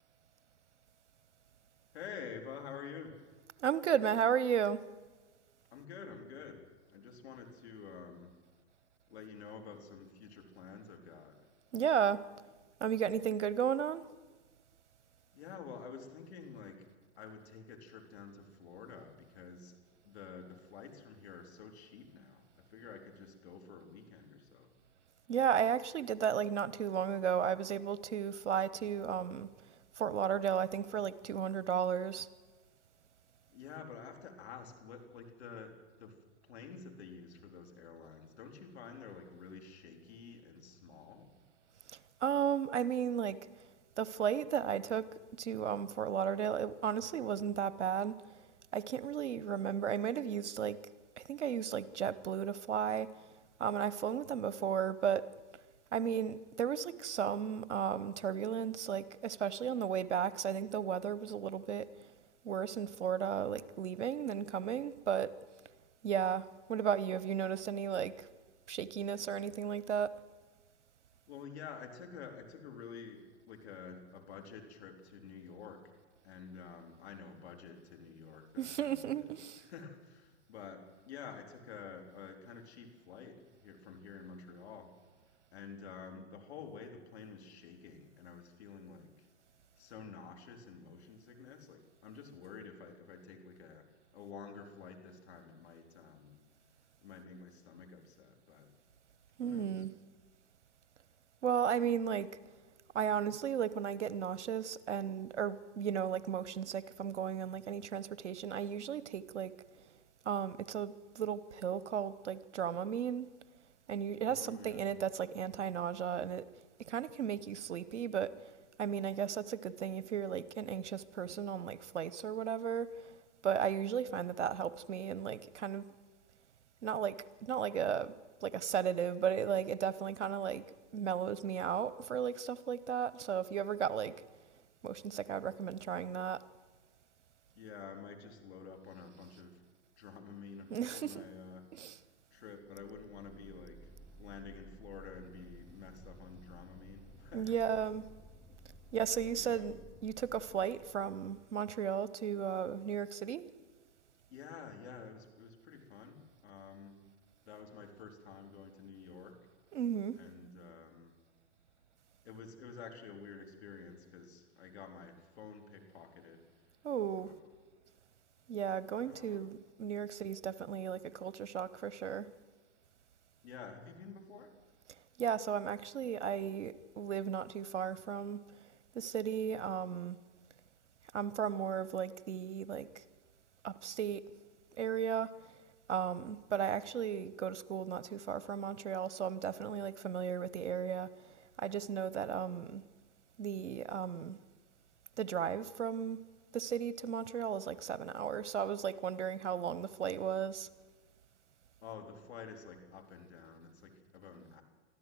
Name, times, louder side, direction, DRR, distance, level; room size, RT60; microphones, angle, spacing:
voice 1, 1.9-3.2 5.7-8.4 9.1-11.5 15.3-16.9 17.2-19.8 20.0-24.7 33.5-41.3 71.3-75.9 76.2-79.3 79.6-85.0 85.5-89.3 89.8-96.4 97.0-98.7 99.4-99.8 114.2-114.9 137.5-139.6 140.0-142.0 142.3-143.9 144.2-147.5 149.3-149.7 154.3-157.0 157.5-159.5 160.2-161.2 162.2-166.4 167.2-167.3 168.9-169.4 173.4-174.5 201.8-204.6, left 6 dB, 65° left, 4 dB, 3.8 m, -50 dB
voice 2, 3.6-4.8 11.7-12.2 12.8-14.0 25.3-29.5 30.0-32.3 41.9-43.4 44.0-45.1 45.3-48.4 48.7-50.8 51.2-53.1 53.6-55.2 55.9-61.9 62.4-65.3 66.0-68.3 68.7-70.1 78.6-79.6 99.4-99.9 101.4-102.3 102.9-109.5 110.2-113.3 113.9-116.4 116.8-118.3 118.8-123.1 123.4-125.8 126.8-128.1 128.4-130.6 130.9-134.1 134.8-136.4 140.7-141.2 141.7-142.0 147.3-148.1 148.9-153.5 159.7-160.2 166.8-167.3 168.5-172.3 175.2-178.4 178.9-180.2 181.1-183.0 183.6-184.2 184.8-185.3 185.9-192.8 193.4-194.4 195.2-196.2 196.5-200.7, right 8 dB, 75° right, 18 dB, 1.1 m, -35 dB
sound 1, 142.6-151.8, right 1 dB, 5° left, 1.8 m, -56 dB
23.5 x 14.0 x 9.3 m, 1.3 s
hypercardioid pair, 115°, 35 cm